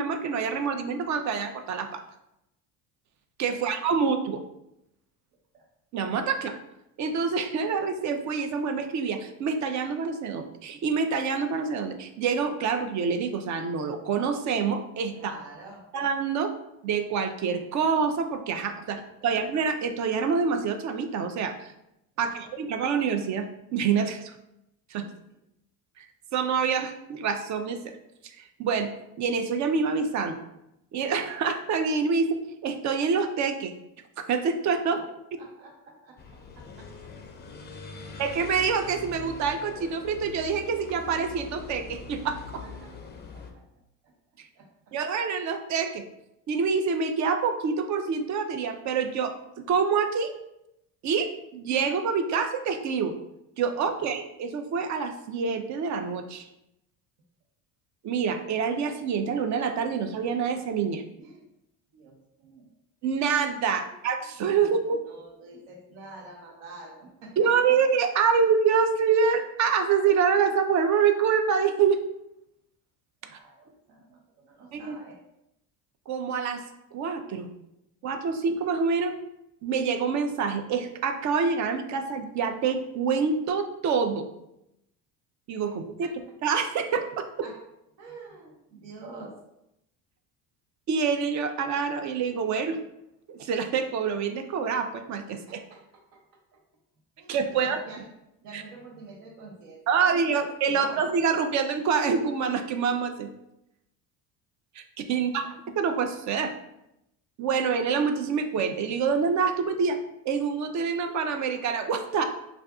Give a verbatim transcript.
amor, que no haya remordimiento cuando te vayan a cortar las patas. Que fue algo mutuo. Mi amor, está claro. Entonces, se fue y esa mujer me escribía, me está hallando para no sé dónde, y me está hallando para no sé dónde. Llega, claro, porque yo le digo, o sea, no lo conocemos, está hablando de cualquier cosa, porque, ajá, o sea, todavía, era, todavía éramos demasiado chamitas, o sea, acabo de entrar para la universidad, imagínate eso. Eso no había razón de ser. Bueno, y en eso ya me iba avisando. Y hasta que me dice, estoy en Los Teques. ¿Qué es esto en Los Teques? Es que me dijo que si me gustaba el cochino frito, yo dije que sí que aparecía en Los Teques. Yo, yo bueno, en Los Teques. Y me dice, me queda poquito por ciento de batería, pero yo como aquí y llego para mi casa y te escribo. Yo, ok, eso fue a las siete de la noche. Mira, era el día siguiente a la una de la tarde y no sabía nada de esa niña. Nada, absolutamente. Yo dije, ay, Dios mío, asesinaron a esa mujer por mi culpa. Como a las cuatro, cuatro o cinco más o menos, me llegó un mensaje. Es, acabo de llegar a mi casa, ya te cuento todo. Y digo, ¿cómo te toca? Dios. Y él yo agarro y le digo, bueno, se la descobro, bien descobrada, pues mal que sea. ¿Qué puedo hacer? Ya no tengo remordimiento de conciencia. Ah, Dios, el otro siga rupiando en, en Cumanas, ¿qué vamos a hacer? Que no, esto no puede suceder. Bueno, él la muchacha me cuenta. Y le digo, ¿dónde andabas tú metida? En un hotel en la Panamericana. What the?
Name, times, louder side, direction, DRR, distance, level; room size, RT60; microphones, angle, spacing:
voice 1, 0.0-2.0 3.4-4.4 5.9-6.6 7.0-15.1 15.9-16.5 16.8-21.7 22.2-23.5 23.7-24.3 24.9-25.0 26.0-26.1 26.3-27.9 28.2-28.9 29.2-30.4 30.9-33.7 34.2-35.0 38.2-42.6 44.9-46.0 46.5-49.3 49.7-50.3 51.0-53.1 53.6-56.5 58.0-61.0 63.0-65.0 67.4-72.0 74.7-75.0 76.1-76.6 76.9-77.5 78.0-79.1 79.6-84.3 85.5-86.1 86.4-87.3 90.9-92.8 93.3-95.6 97.3-97.8 98.5-98.6 99.9-103.3 104.8-104.9 105.1-105.5 105.8-106.5 107.4-110.0 110.3-112.2, right 6 dB, 40° right, 7 dB, 0.4 m, -26 dB
voice 2, 15.1-15.9 18.5-19.4 22.2-22.5 24.9-25.2 34.9-35.1 35.4-37.1 37.9-38.3 42.4-43.0 43.3-43.6 44.0-44.1 44.5-44.9 53.9-54.1 61.2-61.5 61.9-62.7 63.8-63.9 64.5-67.6 73.2-75.2 86.0-86.3 87.4-87.6 88.0-89.4 95.3-96.2 96.5-96.6 97.2-98.1 98.4-101.0 105.1-105.6 112.2-112.3, right 3 dB, 70° right, 2 dB, 0.8 m, -48 dB
sound 1, 36.2-43.5, left 4 dB, 25° left, 0.4 m, -42 dB
2.5 x 2.4 x 3.5 m, 0.84 s
supercardioid pair, 75°, 47 cm